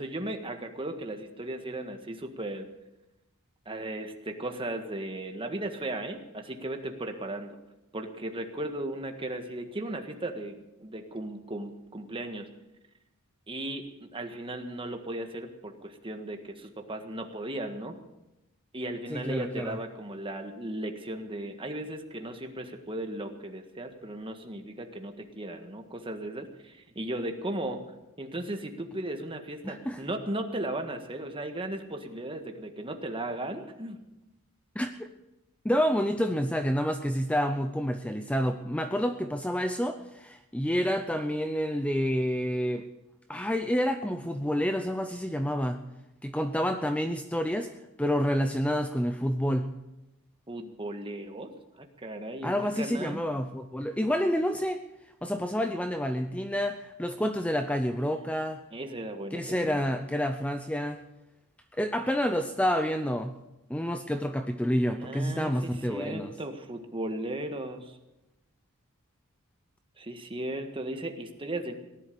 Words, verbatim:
sea, yo me ac- acuerdo que las historias eran así súper, eh, este, cosas de, la vida es fea, ¿eh? Así que vete preparando. Porque recuerdo una que era así de, quiero una fiesta de, de cum- cum- cumpleaños. Y al final no lo podía hacer por cuestión de que sus papás no podían, ¿no? Y al Sí, final claro, ella te daba claro. como la lección de, hay veces que no siempre se puede lo que deseas, pero no significa que no te quieran, ¿no? Cosas de esas. Y yo de, ¿cómo? Entonces si tú pides una fiesta, no, no te la van a hacer, o sea, hay grandes posibilidades de, de que no te la hagan. Daba bonitos mensajes, nada más que sí estaba muy comercializado. Me acuerdo que pasaba eso y era también el de... Ay, era como futboleros, algo así se llamaba. Que contaban también historias, pero relacionadas con el fútbol. Futboleros, ah, caray, ¿en Algo qué así se canal? llamaba fútbol. Igual en el once. O sea, pasaba el Iván de Valentina, los cuentos de la calle Broca, Ese era que bueno, ese ese era era, bueno. que era Francia. Eh, apenas los estaba viendo, unos que otro capitulillo, porque sí Ah, estaban sí, bastante buenos. cierto, futboleros. Sí, cierto, dice historias de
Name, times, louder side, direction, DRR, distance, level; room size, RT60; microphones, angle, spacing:
voice 1, 0.0-2.7 3.6-7.6 7.9-12.5 13.5-18.0 18.7-27.8 28.2-34.0 50.5-53.2 58.7-59.8 65.0-68.0 70.0-71.7, right 1 dB, 25° right, 5 dB, 1.6 m, -36 dB
voice 2, 19.1-19.8 29.6-30.0 34.8-34.9 35.6-42.8 43.3-45.8 46.2-47.7 48.0-49.7 52.4-54.8 55.2-58.6 59.3-61.0 61.8-63.4 63.7-66.3, equal, 5° left, 7 dB, 0.6 m, -28 dB
18.0 x 11.0 x 6.8 m, 0.94 s
head